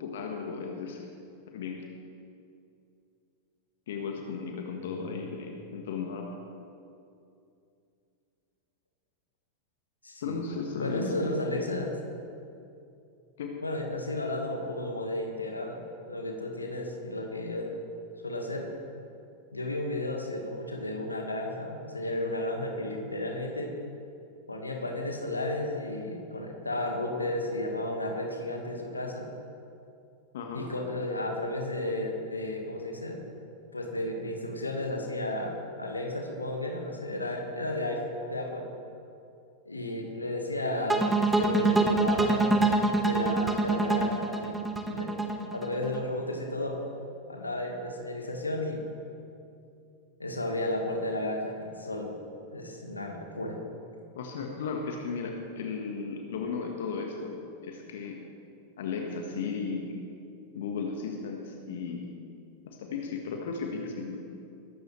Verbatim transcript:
Claro, es también que igual se comunica con todo ahí de, del tornado. Pero no sé, por Pero eso, ahí, los Alexas, ¿qué? bueno, después sigo hablando un poco como de integrar lo que tú tienes en lo que yo suelo hacer. Yo vi un video hace no mucho de una granja, un señor en una granja que literalmente ponía paneles solares y conectaba routers y armaba una red gigante en su casa. Ajá. Y con- eh, a través de, de, ¿cómo se dice? Pues de, de instrucciones así a Alexa, supongo que, o no sé, era, era de iPhone, de Apple. Y le decía que tomaba de la, de la granja, de- a través de los routers y todo, mandaba la señalización y eso abría la puerta de la granja solo. Es una locura. O sea, claro, es que mira, el, lo bueno de todo esto es que Alexa, Siri, Google Assistant y hasta Bixby, pero creo que Bixby no.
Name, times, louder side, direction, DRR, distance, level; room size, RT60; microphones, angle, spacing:
voice 1, 0.0-1.1 1.5-1.8 3.9-6.3 10.2-11.3 13.4-13.6 30.3-30.7 54.1-57.3 57.6-58.2 58.8-60.0 60.5-62.1 62.7-64.2, left 5 dB, 60° left, 2 dB, 1.4 m, -35 dB
voice 2, 4.8-5.4 10.0-10.4 10.8-12.0 13.6-17.8 18.2-18.7 19.5-23.8 24.5-29.3 30.5-33.2 33.7-38.7 39.7-44.6 44.9-45.1 45.5-47.0 47.3-48.8 50.2-52.1 52.5-53.6, left 1 dB, 80° left, 2 dB, 1.6 m, -33 dB
sound 1, 40.9-46.0, right 2 dB, 10° right, 1.2 m, -25 dB
21.5 x 12.0 x 3.3 m, 2.6 s
figure-of-eight pair, 90°, 0 cm